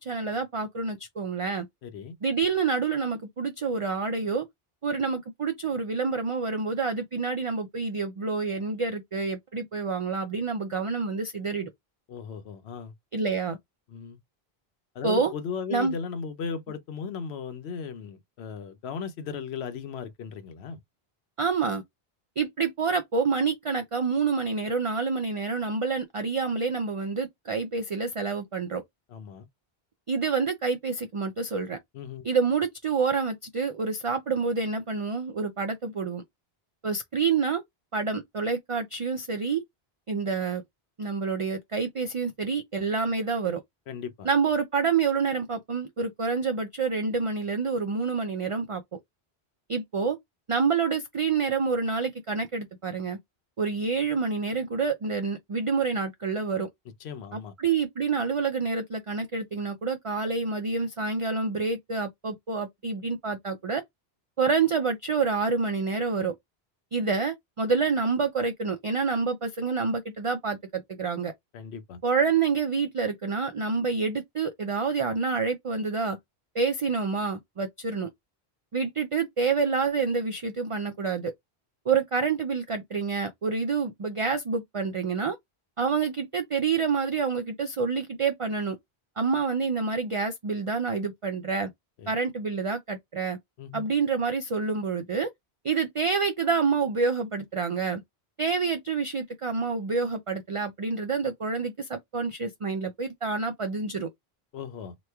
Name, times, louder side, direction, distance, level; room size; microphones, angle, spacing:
voice 1, 0.0-1.7 2.2-4.4 4.8-11.7 13.1-13.6 15.0-15.3 15.7-15.9 21.4-21.8 22.4-28.8 30.1-31.8 32.2-36.2 36.8-37.6 37.9-39.6 40.1-40.6 41.0-43.6 44.2-48.8 49.7-50.2 50.5-53.2 53.6-56.7 57.3-63.8 64.4-66.3 66.9-71.3 72.0-76.2 76.5-78.1 78.7-81.3 81.9-85.4 85.8-88.8 89.2-91.7 92.1-93.4 93.7-95.3 95.6-98.0 98.4-104.1, right 5 dB, 50° right, 0.4 m, -28 dB
voice 2, 1.8-2.2 12.1-12.9 13.9-14.2 14.9-20.8 29.1-29.5 31.9-32.2 43.9-44.3 57.0-57.5 71.5-72.0 92.0-92.1 93.6-93.8 104.5-104.9, left 6 dB, 85° left, 0.9 m, -36 dB
3.0 x 2.2 x 3.4 m
omnidirectional pair, 1.1 m